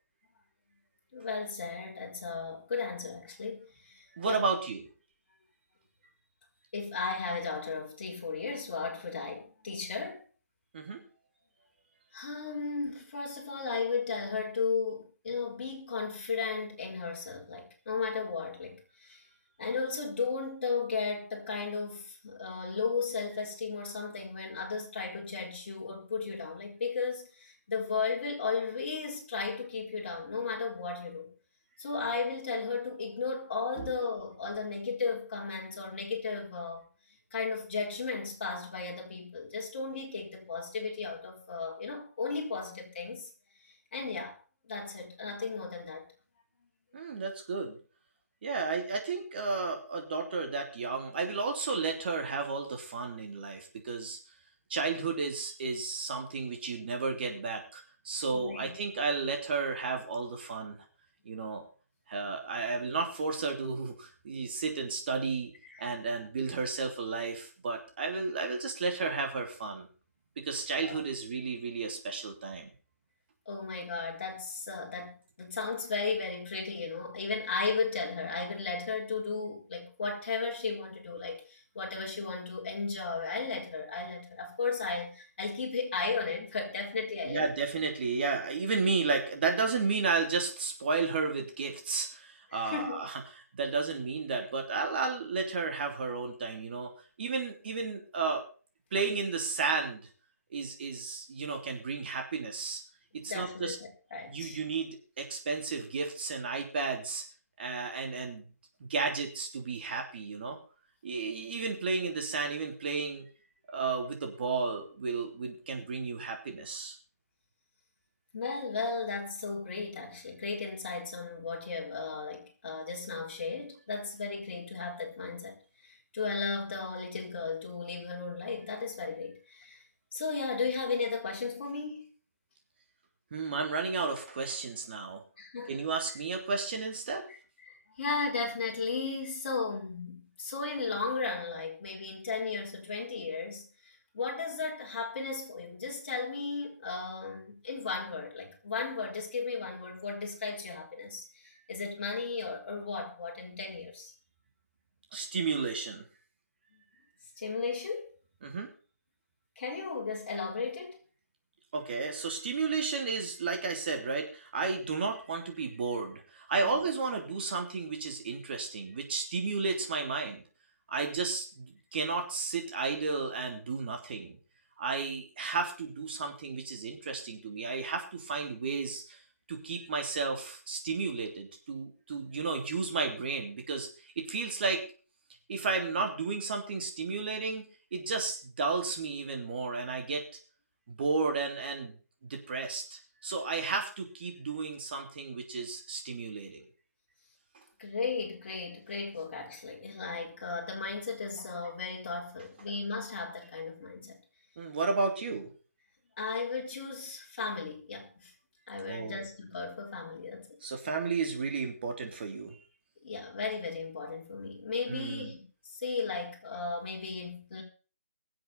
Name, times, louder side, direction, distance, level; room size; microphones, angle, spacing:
voice 1, 1.1-4.5 6.7-10.2 12.1-19.2 19.6-31.3 31.8-36.9 37.3-43.3 43.9-44.4 44.7-46.1 58.3-58.7 65.6-65.9 70.8-71.0 73.5-87.5 92.5-93.0 103.1-104.6 118.3-129.8 130.1-132.1 135.4-135.8 137.3-154.1 157.4-158.1 159.6-161.0 166.6-166.8 197.8-204.2 206.2-208.3 208.7-210.5 213.0-217.6, left 4 dB, 40° left, 4.5 m, -35 dB
voice 2, 4.2-4.8 10.7-11.0 33.8-33.9 46.9-47.8 48.4-54.2 54.7-60.8 61.2-61.6 62.1-65.5 65.8-69.9 70.4-72.7 87.2-93.2 93.5-96.9 97.2-98.4 98.9-100.0 100.5-102.8 103.2-103.8 104.3-107.2 107.6-108.5 108.8-110.6 111.0-113.2 113.7-117.0 133.3-135.2 135.7-137.3 155.1-156.0 158.4-158.7 161.7-170.4 170.9-174.4 174.8-179.2 179.5-184.8 185.5-190.2 190.9-192.0 192.3-196.6 204.6-205.5 208.9-209.2 210.6-212.6 214.9-215.3, right 4 dB, 40° right, 3.1 m, -33 dB
23.0 x 7.8 x 4.2 m
hypercardioid pair, 170°, 9 cm